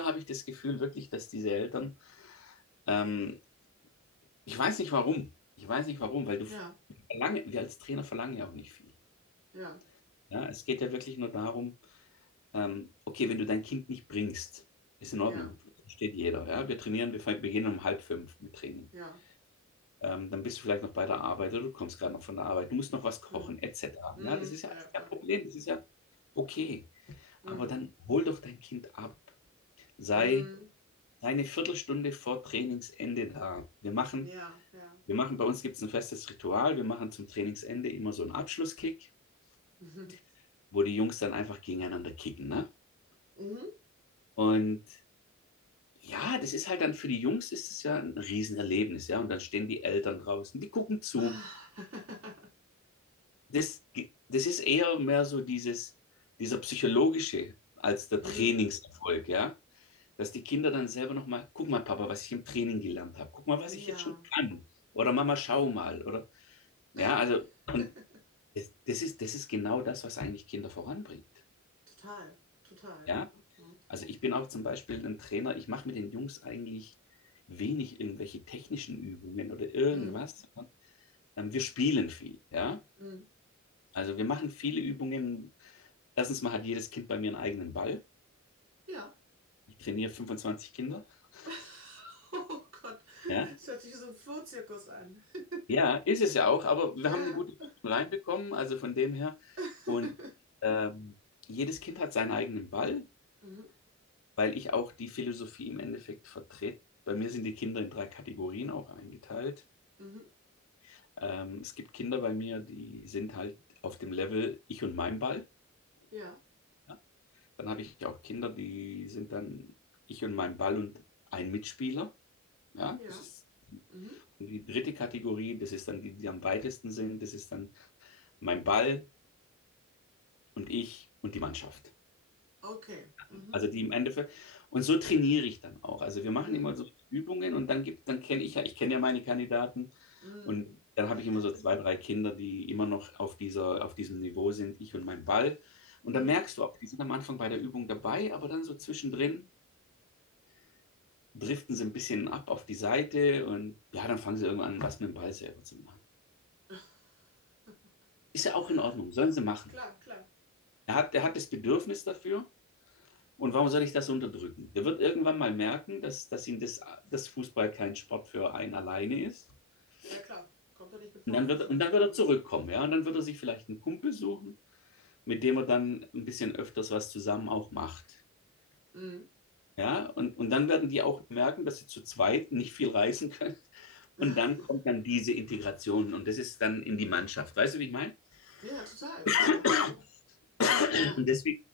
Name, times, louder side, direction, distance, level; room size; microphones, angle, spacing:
voice 1, 0.0-2.5 2.9-3.4 4.5-5.3 5.6-6.5 7.1-8.8 10.3-11.7 12.5-14.6 15.0-15.5 16.0-18.9 20.0-24.6 25.2-25.8 26.4-26.8 27.5-29.1 30.0-30.5 31.2-34.3 35.1-38.9 40.7-42.7 44.4-44.8 46.0-51.3 53.5-55.9 56.4-59.5 60.2-63.9 64.3-64.6 64.9-66.2 66.9-67.4 67.7-67.9 68.6-71.2 73.1-73.3 73.9-76.9 77.5-80.3 81.4-82.8 83.9-85.5 86.2-88.0 89.8-91.0 91.3-91.5 93.3-93.5 95.7-97.4 97.8-99.3 99.9-100.1 100.6-101.1 101.5-103.1 104.4-106.8 107.1-109.5 110.9-113.5 113.8-115.5 117.6-119.7 120.1-120.9 121.3-122.1 122.7-123.0 124.5-127.7 128.0-128.1 128.4-129.0 130.6-131.8 133.5-136.8 137.1-139.9 140.5-140.6 141.0-145.6 145.8-149.5 151.3-156.0 158.3-159.7 160.9-162.5 163.4-169.4 170.0-170.2 171.3-174.5 175.3-178.0 179.8-188.1 188.5-188.6 189.3-189.9 190.6-191.6, left 4 dB, 80° left, 0.6 m, -32 dB
voice 2, 9.5-9.8 15.2-15.6 18.9-19.2 23.3-23.6 24.2-25.1 27.4-27.7 30.1-30.7 34.2-35.0 39.8-40.2 43.4-43.8 51.2-52.5 58.2-58.6 63.7-64.2 67.0-67.2 67.8-68.1 71.9-72.4 72.6-73.1 73.6-73.8 79.9-80.2 83.0-83.3 88.9-89.2 91.4-95.8 97.0-97.7 99.6-100.4 103.4-103.7 110.0-110.3 116.1-116.4 123.0-123.3 123.9-124.2 132.6-133.6 136.4-136.7 140.2-140.6 141.1-141.4 146.1-146.5 156.7-157.3 157.7-157.9 158.6-158.9 159.7-160.3 170.1-170.5 170.8-171.9 178.9-179.3 184.2-184.5 188.6-189.6 190.9-191.2, equal, 70° right, 2.1 m, -44 dB
4.7 x 4.2 x 2.3 m
head